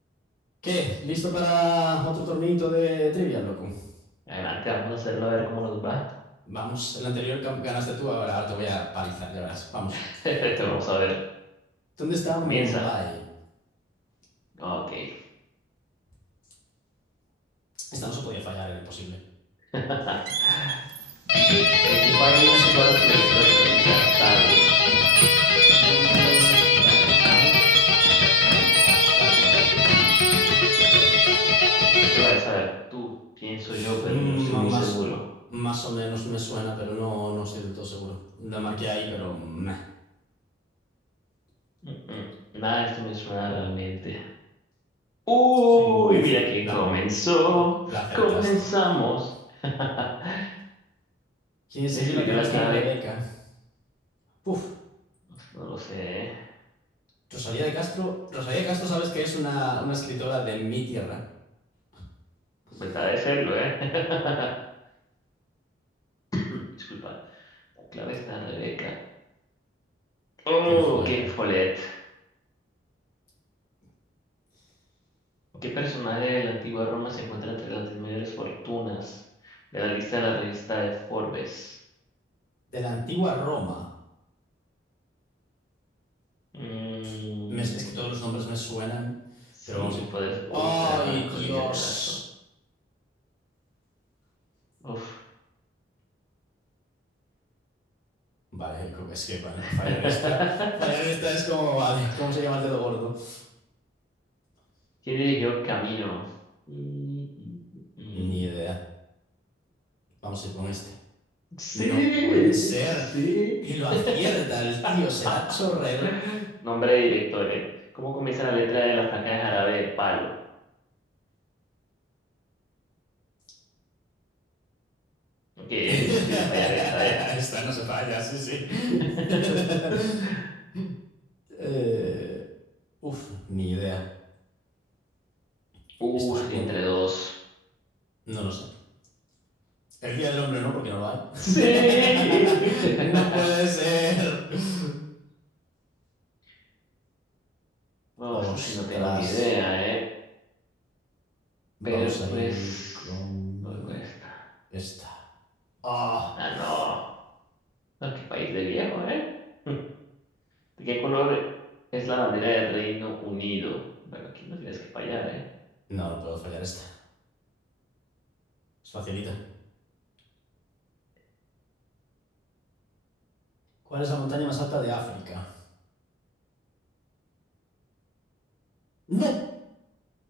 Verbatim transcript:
¿Qué? ¿Listo para otro torneito de trivia, loco? Adelante, vamos a hacerlo a ver cómo nos va. Vamos, el anterior cam- ganaste tú, ahora, ahora te voy a palizar, ya verás. Vamos. Perfecto, vamos a ver. ¿Dónde está Comienza. Mumbai? Ok. Esta no se podía fallar, era imposible. veinticuatro días igual a tu historia. Tarde. ¿Qué vas a ver? Tú, pienso yo, pero no estoy muy más, seguro. Más o menos me suena, pero no, no estoy del todo seguro. La marqué ahí, pero meh. Mm -mm. Nada de esto me suena realmente. Uy, sí, mira que no. comenzó. Comenzamos. ¿Quién es el que la Rebeca? Uf. No lo sé. Rosalía de Castro. Rosalía de Castro, sabes que es una, una escritora de mi tierra. Pues ha de serlo, ¿eh? Disculpa. La clave está en Rebeca. Oh, qué Follett. ¿Qué personaje de la antigua Roma se encuentra entre las diez mayores fortunas de la lista de la revista de Forbes? De la antigua Roma. Mm. Es que todos los nombres me suenan. Pero vamos a poder. ¡Ay, Dios! Uf. Vale, es que bueno, fallar esta, fallar esta es como, vale, ¿cómo se llama el dedo gordo? ¿Quién dirigió Camino? Ni idea. Vamos a ir con este. Sí, no puede ser. Sí. Y lo acierta el tío, será chorrero. Nombre de directores. ¿Cómo comienza la letra de la franja de Jarabe de Palo? Ok, esta no se falla, sí, sí. eh, uf, ni idea. Uh, entre dos. No lo sé. El día del hombre no, porque no lo hay. Sí. No puede ser. Oh, si no tengo ni idea, eh. Pero Vamos pues. Con... No, esta. Esta. Oh. Ah, no. No, qué país de viejo, eh. ¿De qué color es la bandera del Reino Unido? Bueno, aquí no tienes que fallar, eh. No, no puedo fallar esta. Es facilita. ¿Cuál es la montaña más alta de África? ¡No!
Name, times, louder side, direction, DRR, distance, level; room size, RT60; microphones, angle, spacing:
voice 1, 0.6-3.8 6.5-10.0 12.0-13.2 17.9-19.2 22.0-24.5 25.9-27.6 28.8-29.5 33.7-35.0 35.5-39.8 45.8-46.8 47.9-48.4 51.7-53.2 54.4-54.7 57.3-61.2 61.9-62.0 62.7-62.8 70.7-71.1 82.7-83.9 87.0-87.1 87.5-89.1 89.7-90.1 90.5-92.2 98.5-100.4 100.8-103.4 108.1-108.8 110.2-110.9 111.7-113.3 113.6-116.1 125.8-129.0 129.4-130.3 130.7-130.9 131.6-132.4 133.0-134.0 136.1-136.7 138.3-138.6 140.0-144.9 148.3-149.5 151.8-154.0 154.7-155.2 155.8-156.8 165.9-166.9 168.8-169.3 173.9-175.4 179.1-179.3, equal, 50° left, -5 dB, 0.9 m, -29 dB
voice 2, 4.3-6.0 9.9-11.2 12.4-12.9 14.6-15.1 20.1-20.8 21.8-24.6 25.8-27.3 31.7-33.1 33.4-35.2 41.8-42.2 42.5-44.3 45.3-49.3 49.6-50.5 51.9-52.8 55.5-56.4 62.7-64.5 66.3-66.6 66.9-67.1 67.9-68.9 70.5-72.0 75.6-79.2 79.4-81.8 86.5-88.0 89.6-92.2 94.8-95.2 99.6-100.3 102.1-102.2 105.1-106.2 106.7-107.6 108.0-108.5 111.6-113.8 116.0-117.6 117.9-120.3 125.7-127.1 128.7-128.8 130.2-130.5 136.0-137.3 141.3-143.4 148.2-150.0 151.8-153.2 153.6-154.4 156.4-157.0 158.0-159.2 159.7-159.8 160.8-161.4 161.9-163.8 164.5-165.4, equal, 20° left, -2 dB, 0.5 m, -26 dB
sound 1, 20.0-31.3, right 6 dB, 55° right, 0.3 m, -24 dB
sound 2, 21.3-32.3, left 5 dB, 80° left, 0.4 m, -19 dB
3.8 x 2.2 x 2.3 m, 0.86 s
head